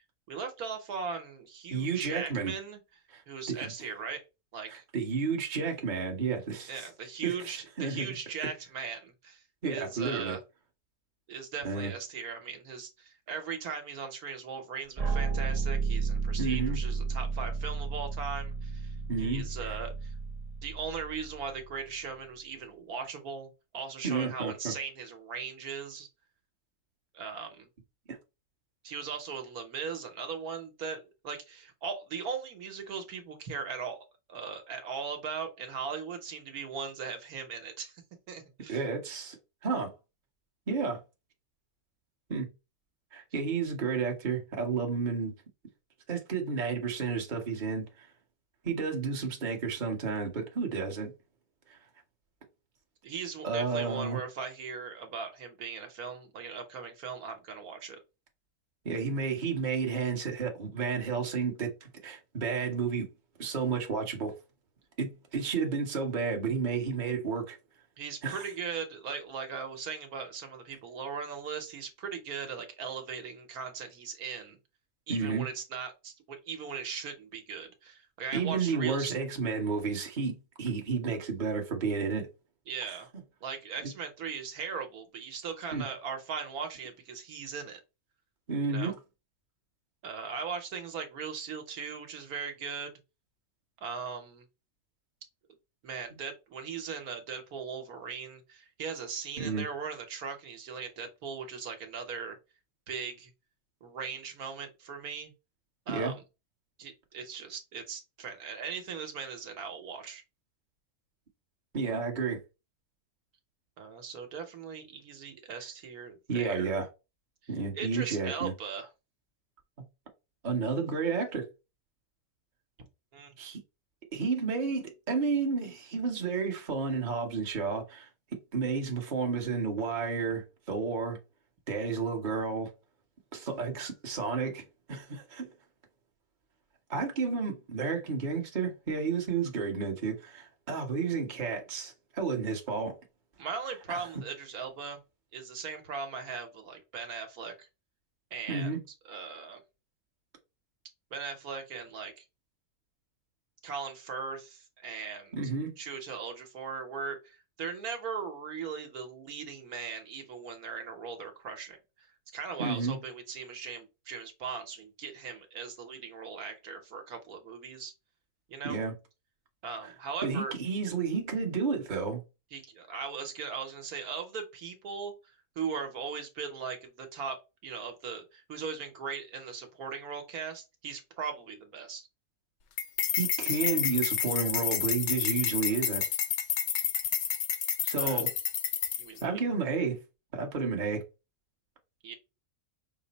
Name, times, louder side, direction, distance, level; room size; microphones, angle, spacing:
voice 1, 0.3-2.8 3.3-4.2 4.5-4.8 6.7-9.4 9.7-10.4 11.3-20.1 20.6-26.1 27.1-27.7 28.8-38.0 38.3-38.8 53.0-58.0 68.0-74.6 75.1-79.1 82.7-83.1 83.4-87.8 88.7-88.9 90.0-92.9 93.8-94.4 95.8-102.4 102.9-103.3 103.8-105.3 105.9-106.2 106.8-110.2 113.8-116.7 117.4-118.9 123.1-123.3 143.4-145.0 145.3-147.7 148.3-148.7 149.0-149.6 151.1-152.2 153.6-155.4 155.8-162.1 162.3-167.9 168.5-168.8 169.6-170.5 172.5-177.4 177.6-182.0 188.0-188.2 189.0-189.6 192.0-192.1, right 6 dB, 70° right, 1.3 m, -39 dB
voice 2, 1.7-2.5 3.1-3.2 3.5-3.7 4.7-6.8 7.2-7.3 7.8-8.1 8.4-8.5 9.6-10.4 11.6-11.9 16.4-16.8 19.1-19.5 24.0-24.7 38.7-39.4 39.6-39.9 40.7-41.0 42.3-42.5 43.1-45.3 46.1-48.1 48.6-51.1 51.7-51.8 53.4-54.2 58.8-63.1 63.4-64.4 65.0-67.6 68.2-68.4 75.1-75.4 78.3-82.3 85.7-85.9 88.5-88.9 99.4-99.7 105.9-106.1 111.7-112.4 116.3-116.9 117.5-118.5 120.4-121.5 123.4-123.6 124.1-128.1 128.5-131.2 131.7-132.7 133.3-134.6 134.9-135.5 136.9-143.0 143.9-144.0 148.5-148.8 155.3-155.7 162.6-163.0 168.7-168.9 170.2-172.2 183.2-186.0 187.8-188.3 189.2-190.0 190.3-191.0, right 5 dB, 35° right, 1.0 m, -31 dB
sound 1, 15.0-21.9, right 4 dB, 50° right, 0.4 m, -32 dB
sound 2, 182.8-189.2, left 8 dB, 65° left, 0.7 m, -30 dB
5.8 x 2.0 x 4.0 m
omnidirectional pair, 1.6 m